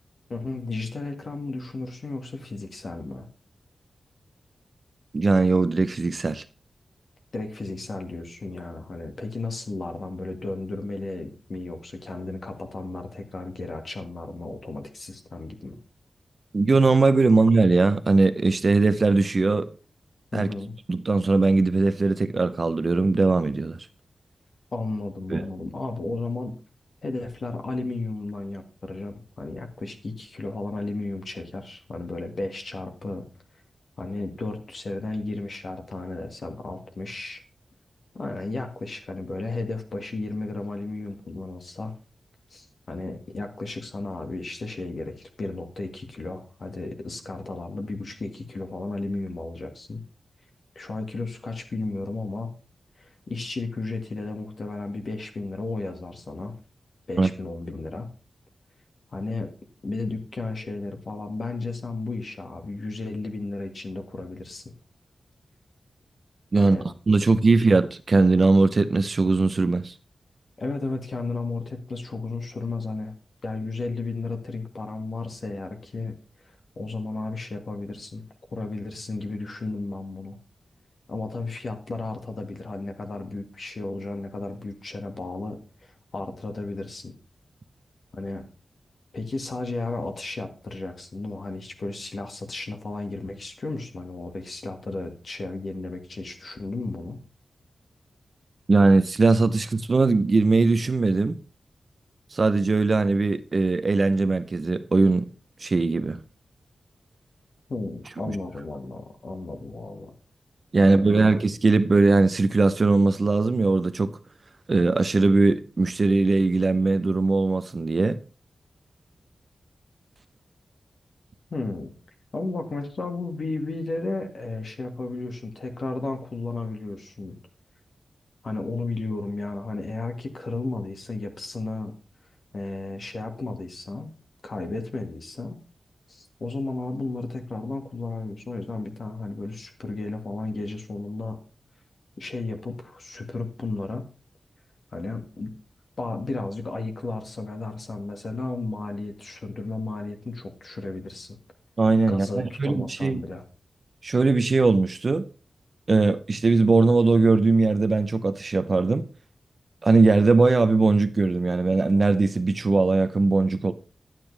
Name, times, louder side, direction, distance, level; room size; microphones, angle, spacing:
voice 1, 0.3-3.3 7.3-15.8 20.3-20.7 24.7-26.5 27.0-33.3 34.0-37.4 38.1-41.9 42.5-50.0 50.8-52.5 53.0-56.5 57.1-58.1 59.1-59.5 59.8-64.6 66.6-66.8 70.6-73.1 73.4-76.1 76.5-78.2 78.5-80.4 81.1-87.1 88.1-88.4 89.1-97.2 107.7-110.1 110.8-111.3 121.5-121.9 122.3-127.4 128.4-131.9 132.5-134.1 134.4-135.6 136.1-141.4 142.2-144.1 144.9-145.5 146.0-151.4 152.1-153.4, left 3 dB, 50° left, 1.9 m, -33 dB
voice 2, 5.1-6.4 16.5-19.7 20.3-20.5 20.9-23.8 25.3-25.4 57.2-57.3 66.5-66.8 67.1-69.9 98.7-101.4 102.3-105.3 105.6-106.2 110.7-114.1 114.7-118.2 151.8-153.2 154.0-155.3 155.9-159.1 159.8-163.7, right 3 dB, 40° right, 0.7 m, -20 dB
12.0 x 9.1 x 3.4 m
wide cardioid pair, 160°, 0 cm